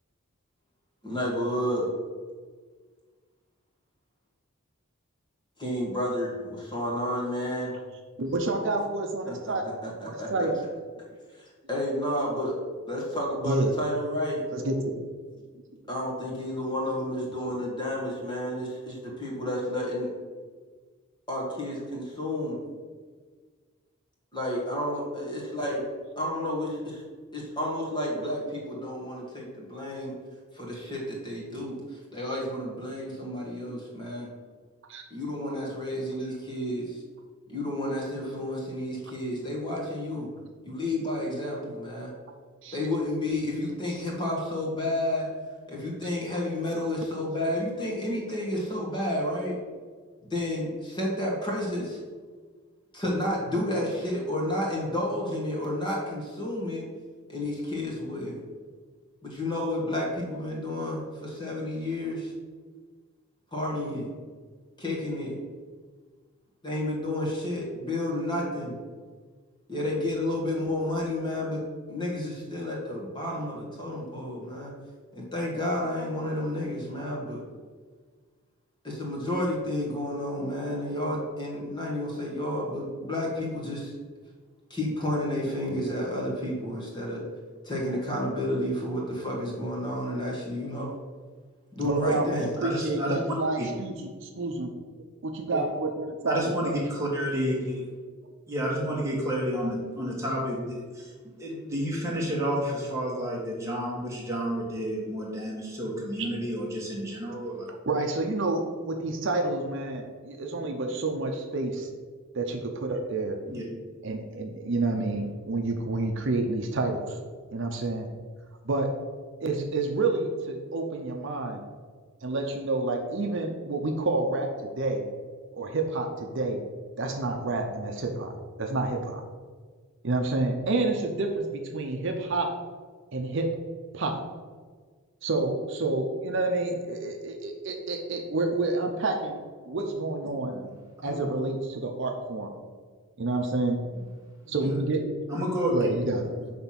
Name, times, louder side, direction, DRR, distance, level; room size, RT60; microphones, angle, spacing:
voice 1, 1.0-1.9 5.6-7.7 9.3-9.4 9.8-10.5 11.3-12.5 12.9-14.4 15.9-20.1 21.3-22.6 24.3-25.8 26.1-27.0 27.3-30.1 30.5-34.3 35.1-37.0 37.5-40.3 40.6-42.1 42.7-45.3 45.7-49.6 50.3-52.0 52.9-56.9 57.3-58.4 59.2-62.3 63.5-64.1 64.8-65.4 66.6-68.8 69.7-71.6 71.9-74.7 75.1-77.4 78.8-83.9 84.7-87.2 87.6-90.9 91.7-92.5, left 1 dB, 20° left, -3 dB, 1.5 m, -31 dB
voice 2, 8.2-9.6 10.0-10.5 13.4-13.7 14.5-15.0 34.9-35.0 42.6-42.8 91.8-96.8 107.9-111.9 112.3-113.4 114.0-117.2 117.5-118.1 118.6-118.9 119.4-121.6 122.2-124.5 124.8-125.1 125.5-126.6 127.0-128.3 128.6-129.2 130.0-131.4 131.7-132.5 133.1-133.5 133.9-134.2 135.2-139.4 139.7-140.5 141.0-142.5 143.2-143.8 144.5-145.1 145.7-146.5, right 2 dB, 55° right, 3 dB, 0.6 m, -29 dB
voice 3, 92.6-93.7 95.5-95.6 96.3-97.8 98.5-107.6 113.4-113.6 114.9-115.1 140.4-140.7 141.0-141.1 143.9-144.0 144.4-144.7 145.3-145.9 146.4-146.5, equal, 15° right, -4 dB, 1.3 m, -30 dB
5.9 x 3.4 x 5.8 m, 1.5 s
head